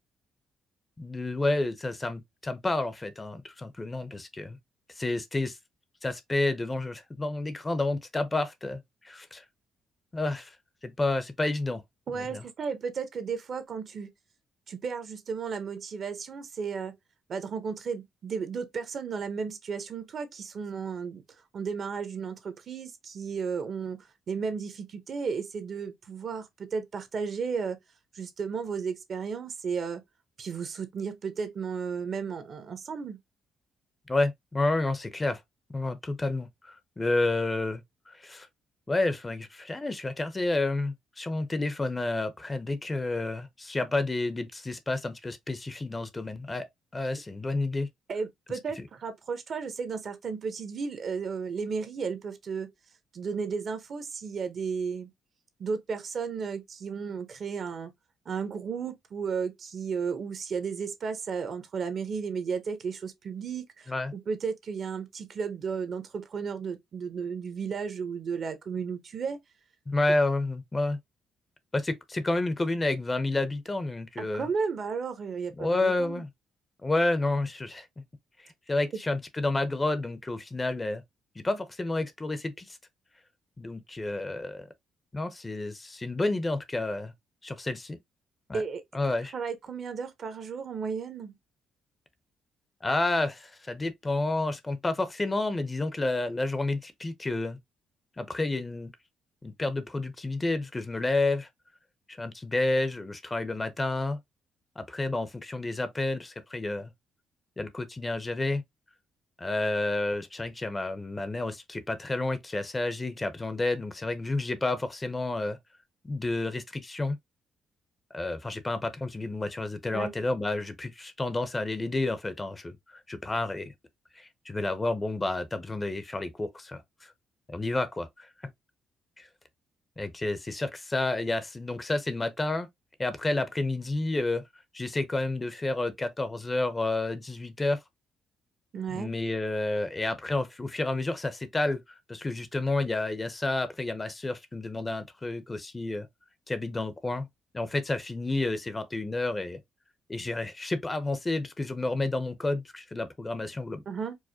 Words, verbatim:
De ouais, ça ça me ça me parle, en fait, hein, tout simplement parce que c'est c'était cet aspect devant je devant mon écran, dans mon petit appart, heu, ah, c'est pas c'est pas évident, on va Ouais, c'est dire. ça et peut-être que des fois quand tu tu perds justement la motivation, c'est, heu, bah, de rencontrer des d'autres personnes dans la même situation que toi, qui sont en en démarrage d'une entreprise, qui, heu, ont les mêmes difficultés et c'est de pouvoir peut-être partager, heu, justement vos expériences et heu, puis vous soutenir peut-être me même en en ensemble. Ouais, ouais, ouais, non, c'est clair. Non, non, totalement. Le ouais, il faudrait que je ouais, je vais regarder, hem, sur mon téléphone, heu, après dès que s'il y a pas des des petits espaces un petit peu spécifiques dans ce domaine. Ouais, ouais, c'est une bonne idée Et parce peut-être que rapproche-toi, je sais que dans certaines petites villes, heu heu, les mairies, elles peuvent te te donner des infos s'il y a des d'autres personnes, heu, qui ont créé un un groupe ou heu, qui, heu ou s'il y a des espaces, heu, entre la mairie, les médiathèques, les choses publiques ouais, ou peut-être qu'il y a un petit club de d'entrepreneurs de de de du village ou de la commune où tu es. ouais, ouais, ouais, ouais. Bah, c'est c'est quand même une commune avec vingt mille habitants donc Ah heu, quand même, bah alors, il y a pas de ouais, ouais. raison. Ouais, non, je c'est vrai que je suis un petit peu dans ma grotte donc au final, heu, j'ai pas forcément exploré ces pistes. Donc heu, non, c'est c'est une bonne idée en tout cas, heu, sur celle-ci. Ouais. Et et Ouais, tu ouais. travailles combien d'heures par jour en moyenne? Ah, ça dépend, je compte pas forcément, mais disons que la la journée typique, heu, après il y a une une perte de productivité parce que je me lève, je fais un petit déj, je travaille le matin. Après, bah, en fonction des appels, parce qu'après il y a il y a le quotidien à gérer. Heu, je dirais qu'il y a ma ma mère aussi qui est pas très loin et qui est assez âgée, qui a besoin d'aide. Donc c'est vrai que vu que j'ai pas forcément, heu, de restrictions, heu, enfin j'ai pas un patron qui me dit: «Bon bah tu restes de telle heure à Ouais. telle heure», bah j'ai plus tendance à aller l'aider en fait, hein. Je je pars et je vais la voir: «Bon bah tu as besoin d'aller faire les courses, on y va quoi». Et que c'est sûr que ça, il y a c donc ça c'est le matin et après l'après-midi, heu, j'essaie quand même de faire, heu, quatorze heures, heu, dix-huit heures. Ouais. Mais heu et après au au fur et à mesure ça s'étale parce que justement il y a il y a ça, après il y a ma sœur qui peut me demander un truc aussi, heu, qui habite dans le coin et en fait ça finit, heu, c'est vingt et une heures et et j'ai ré j'ai pas avancé parce que je me remets dans mon code parce que je fais de la programmation glob Mmh mh.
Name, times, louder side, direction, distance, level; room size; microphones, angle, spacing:
voice 1, 1.0-4.6 5.0-5.6 6.0-9.4 10.1-10.5 10.8-11.8 12.1-12.4 34.1-35.4 35.7-38.5 38.9-46.7 46.9-47.9 63.9-64.1 69.9-71.0 71.7-74.5 75.6-76.3 76.8-77.9 78.4-81.0 81.4-82.8 83.6-84.6 85.1-87.1 87.4-88.0 88.5-88.6 88.9-89.3 92.8-97.6 98.2-98.9 99.4-101.5 102.2-104.2 104.8-106.9 107.6-108.6 109.4-115.6 116.0-117.2 118.1-123.7 124.2-127.1 127.5-128.3 129.2-129.3 130.0-132.7 133.0-134.4 134.7-137.8 138.9-141.8 142.1-146.1 146.5-147.3 147.5-149.6 150.1-153.8, left 2 dB, 20° left, 0.6 m, -30 dB
voice 2, 12.1-14.1 14.7-17.0 17.3-21.2 21.5-27.8 28.1-30.0 30.4-33.2 48.1-52.7 53.1-55.1 55.6-57.9 58.3-69.4 74.2-76.2 88.5-88.8 89.3-91.3 119.9-120.1 138.7-139.1 153.9-154.1, right 5 dB, 55° right, 0.8 m, -34 dB
4.7 x 2.0 x 2.7 m
cardioid pair, 90°, 0 cm